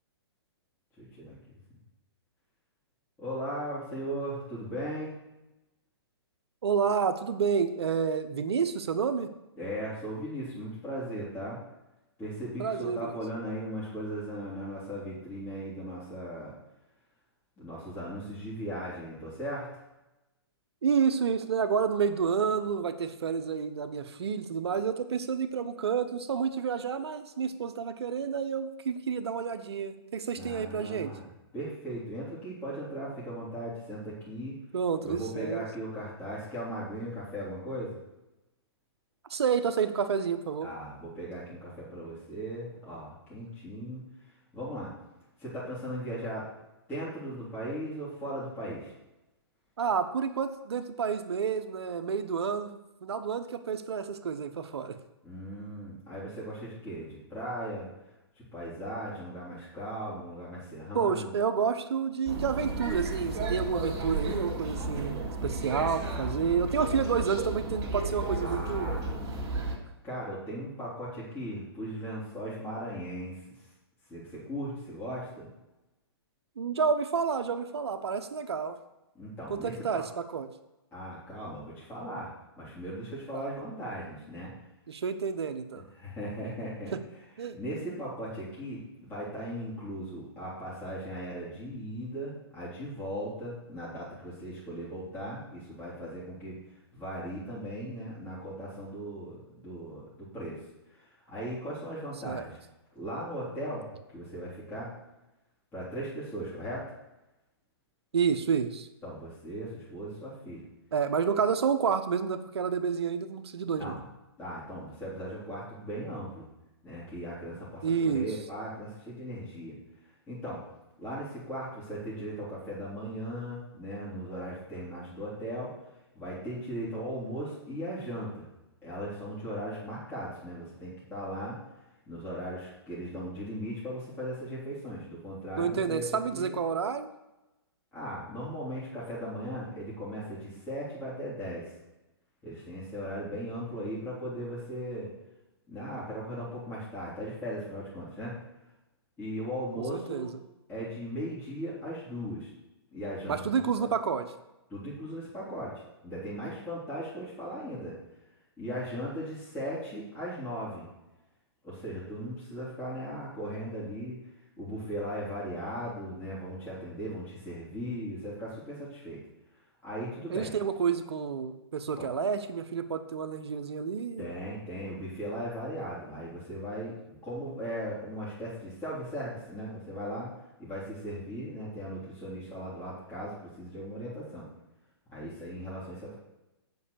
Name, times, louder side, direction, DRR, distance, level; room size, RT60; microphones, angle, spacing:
voice 1, 1.0-1.4 3.2-5.2 9.6-11.6 12.2-16.5 17.6-19.7 30.3-31.2 31.5-34.6 35.0-38.0 40.6-44.1 44.5-44.9 45.4-46.5 46.9-48.9 55.2-57.9 58.4-61.3 68.4-69.1 70.0-73.6 74.1-75.5 79.2-80.0 80.9-84.5 85.9-87.0 87.5-96.6 96.9-100.6 100.9-102.6 102.9-104.9 105.7-106.9 109.0-110.6 113.8-114.0 114.4-116.5 116.8-119.8 120.3-120.6 121.0-125.7 126.2-128.4 128.8-131.6 132.1-136.6 137.9-141.7 142.4-145.1 145.7-148.4 149.2-150.3 150.7-152.5 152.9-153.4 153.8-153.9 154.7-158.0 158.6-160.9 161.6-164.2 164.6-169.2 169.8-170.5 172.0-172.1 174.2-180.3 180.6-184.5 185.1-186.2, equal, 15° left, -9 dB, 3.7 m, -38 dB
voice 2, 6.6-9.3 12.6-13.2 20.8-31.2 34.7-35.6 39.3-40.7 49.8-55.0 60.9-68.9 76.6-78.8 79.5-80.5 83.3-83.5 84.9-85.8 87.4-87.6 102.2-102.5 108.1-108.9 110.9-114.0 117.8-118.3 135.6-137.1 149.9-150.3 153.3-154.3 170.3-174.3, right 6 dB, 75° right, 9 dB, 1.1 m, -29 dB
sound 1, 62.3-69.8, right 2 dB, 25° right, 2.5 m, -33 dB
8.5 x 5.8 x 7.0 m, 0.97 s
hypercardioid pair, 130°, 14 cm